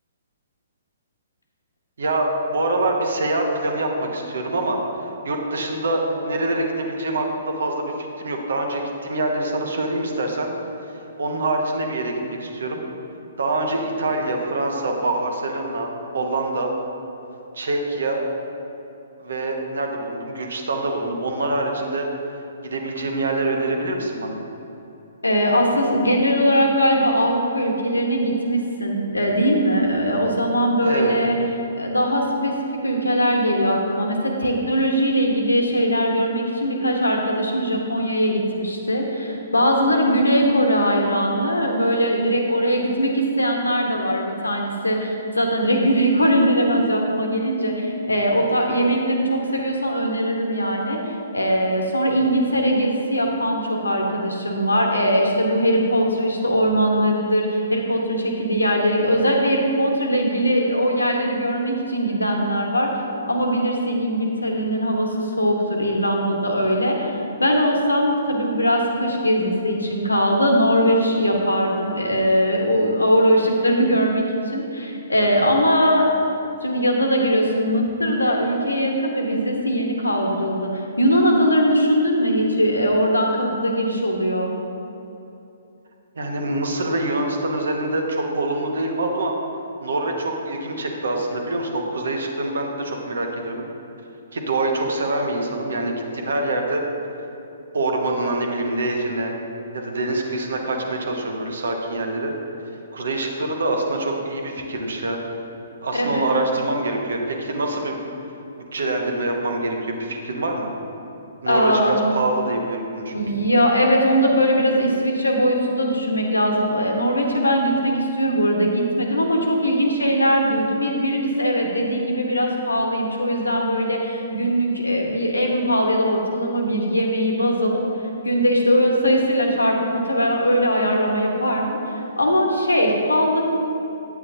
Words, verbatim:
Ya bu aralar bir seyahat planı yapmak istiyorum ama yurt dışında nerelere gidebileceğim hakkında fazla bir fikrim yok. Daha önce gittiğim yerleri sana söyleyeyim istersen. Onun haricinde bir yere gitmek istiyorum. Daha önce İtalya, Fransa, Barcelona, Hollanda, Çekya ve nerede bulundum? Gürcistan'da bulundum. Onlar haricinde gidebileceğim yerler önerebilir misin bana? Ee, aslında genel olarak galiba Avrupa ülkelerine gitmişsin, e, değil mi? E, o zaman Evet. böyle e, daha spesifik ülkeler geliyor aklıma. Mesela teknolojiyle ilgili şeyler görmek için birkaç arkadaşım Japonya'ya gitmişti. Bazıları Güney Kore hayranı. Böyle direkt oraya gitmek isteyenler de var. Bir tanesi zaten direkt Güney Kore dedi hemen Japonya gelince. E, o tar- yemeklerini çok seviyorsam öneririm yani. Ee, sonra İngiltere gezisi yapan çok arkadaşım var. Ee, işte bu Harry Potter işte ormanlarıdır, Harry Potter'ın çekildiği yerleri. Özellikle Harry Potter'la ilgili o yerleri görmek için gidenler var. Ama bilirsin İngiltere'nin havası soğuktur, İrlanda'da öyle. Ben olsam tabii bu biraz kış gezisi için kaldı. Norveç yapardım. Ee, o aurora ışıklarını görmek için. Ee, ama şimdi yanına da giriyorsun Mısır'da ülkeye tabii vizesi yeni kaldırıldı. Yunan adalarını düşündün mü hiç? E, oradan kapıda giriş oluyor. Yani Mısır ve Yunanistan özelinde çok olumlu değilim ama Norveç çok ilgimi çekti aslında biliyor musun? O kuzey ışıklarını ben de çok merak ediyorum. Ki doğayı çok seven bir insanım. Yani gittiğim her yerde ormanına, ne bileyim nehrine ya da deniz kıyısına kaçmaya çalışıyorum böyle sakin yerlere. Kuzey ışıkları da aslında çok iyi bir fikirmiş ya. Aslında onu Evet. araştırmam gerekiyor. Peki nasıl bir bütçelendirme yapmam gerekiyor? Bir fikrin var mı? Norveç biraz Aa, pahalı diye biliyorum çünkü. Ya evet onu da böyle biraz İsviçre boyutunda düşünmek lazım. E, Norveç'e ben gitmek istiyorum bu arada gitmedim ama çok ilginç şeyler duydum. Bir, birincisi evet dediğin gibi biraz pahalıymış. O yüzden böyle günlük e, bir en pahalı ya da ortalama bir yemeği baz alıp günde işte öğün sayısıyla çarpıp muhtemelen öyle ayarlama yapardım. Ama şey pahalı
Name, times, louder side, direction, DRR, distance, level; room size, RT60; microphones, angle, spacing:
voice 1, 2.0-10.5 11.2-12.8 13.4-16.7 17.5-18.2 19.2-22.1 22.6-24.4 30.8-31.2 86.2-89.4 89.8-93.7 94.3-96.8 97.7-99.3 99.7-102.3 102.9-105.2 105.8-108.0 108.7-110.7 111.4-113.1, right 2 dB, 65° right, 2 dB, 1.1 m, -25 dB
voice 2, 25.2-31.4 31.7-51.0 51.3-62.9 63.3-76.1 76.6-84.5 105.9-106.3 111.5-112.2 113.1-127.8 128.2-131.8 132.2-133.5, equal, 80° left, 1 dB, 1.2 m, -20 dB
9.2 x 8.5 x 2.7 m, 2.8 s
figure-of-eight pair, 125°, 0 cm